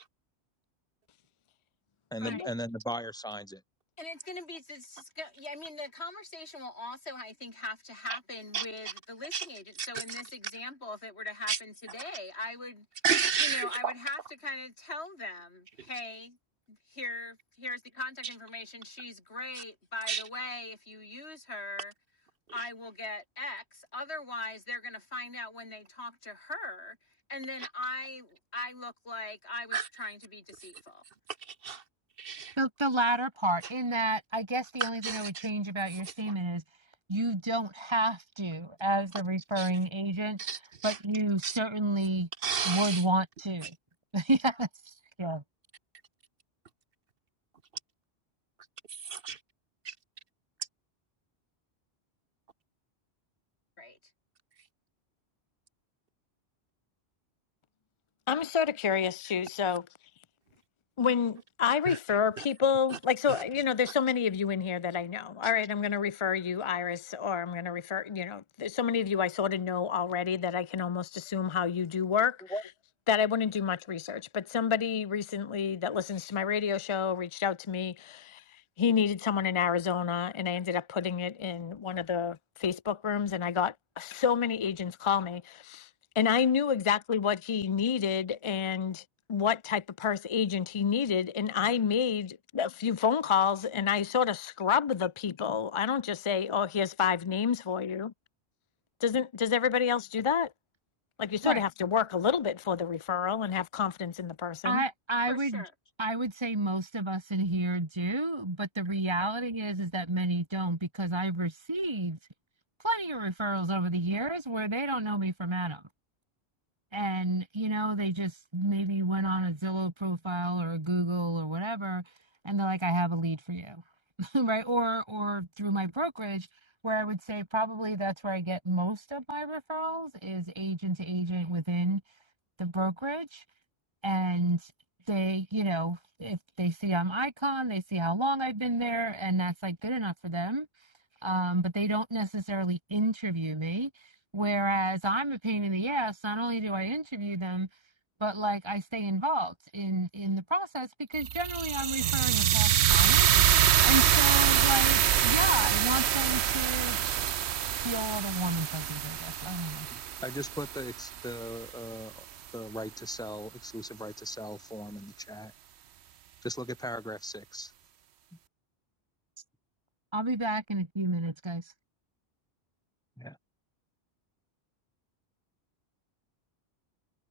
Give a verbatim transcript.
And then, right. and then the buyer signs it. And it's going to be, it's, I mean, the conversation will also, I think, have to happen with the listing agent. So in this example, if it were to happen today, I would, you know, I would have to kind of tell them, hey, here, here's the contact information. She's great. By the way, if you use her, I will get X. Otherwise, they're going to find out when they talk to her. And then I, I look like I was trying to be deceitful. The, the latter part, in that, I guess the only thing I would change about your statement is you don't have to as the referring agent, but you certainly would want to. Yes. Yeah. Right. I'm sort of curious too. So when I refer people, like, so, you know, there's so many of you in here that I know. All right, I'm going to refer you, Iris, or I'm going to refer, you know, there's so many of you I sort of know already that I can almost assume how you do work, that I wouldn't do much research. But somebody recently that listens to my radio show reached out to me. He needed someone in Arizona, and I ended up putting it in one of the Facebook rooms, and I got so many agents call me, and I knew exactly what he needed and what type of person agent he needed. And I made a few phone calls and I sort of scrub the people. I don't just say, oh, here's five names for you. Doesn't, does everybody else do that? Like, you sort right. of have to work a little bit for the referral and have confidence in the person. I, I would, sure. I would say most of us in here do, but the reality is, is that many don't, because I've received plenty of referrals over the years where they don't know me from Adam. And, you know, they just maybe went on a Zillow profile or a Google or whatever, and they're like, I have a lead for you, right? Or or through my brokerage, where I would say probably that's where I get most of my referrals is agent to agent within the brokerage. And they, you know, if they see I'm Icon, they see how long I've been there, and that's like good enough for them. Um, but they don't necessarily interview me. Whereas I'm a pain in the ass. Not only do I interview them, but like I stay involved in, in the process, because generally I'm referring a past client. And so like, yeah, I want them to feel all the warm and fuzzies, I guess. I don't know. I just put the, it's the, uh, the right to sell, exclusive right to sell form in the chat. Just look at paragraph six. I'll be back in a few minutes, guys. Yeah.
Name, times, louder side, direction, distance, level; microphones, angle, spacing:
voice 1, 2.1-3.6 72.5-72.6 159.9-162.2 162.5-165.5 166.4-167.7 173.2-173.4, equal, 5° left, 4.5 m, -38 dB
voice 2, 4.0-12.9 13.4-16.4 16.7-21.9 22.5-27.0 27.3-31.0 53.8-54.0 105.3-105.7, left 2 dB, 80° left, 4.6 m, -40 dB
voice 3, 8.5-8.9 9.3-9.5 9.8-10.2 11.5-11.6 13.0-13.9 19.6-19.7 20.1-20.2 22.5-22.7 27.6-27.7 29.7-29.9 30.6-30.7 31.4-31.8 32.2-32.6 34.8-35.5 36.3-36.4 39.5-39.7 40.4-41.0 41.4-41.6 42.4-43.0 48.9-49.4 49.8-49.9 61.8-62.0 62.4-62.5 62.9-63.0 63.3-63.4, right 6 dB, 60° right, 1.3 m, -32 dB
voice 4, 32.6-36.6 37.1-40.4 40.8-42.3 42.7-43.7 44.1-45.4 101.4-101.6 104.6-105.6 106.0-112.2 112.8-115.8 116.9-122.1 122.4-123.8 124.2-126.5 126.8-132.0 132.6-133.4 134.0-134.7 135.1-140.9 141.2-147.7 148.2-153.4 153.8-157.0 157.8-159.9 170.1-171.7, right 1 dB, 25° right, 2.3 m, -30 dB
voice 5, 58.3-59.9 61.0-72.4 73.1-78.4 78.8-85.9 86.2-89.0 89.3-98.1 99.0-100.5 101.2-104.8, left 7 dB, 40° left, 0.4 m, -29 dB
sound 1, 151.2-161.3, right 11 dB, 80° right, 1.0 m, -25 dB
omnidirectional pair, 1.1 m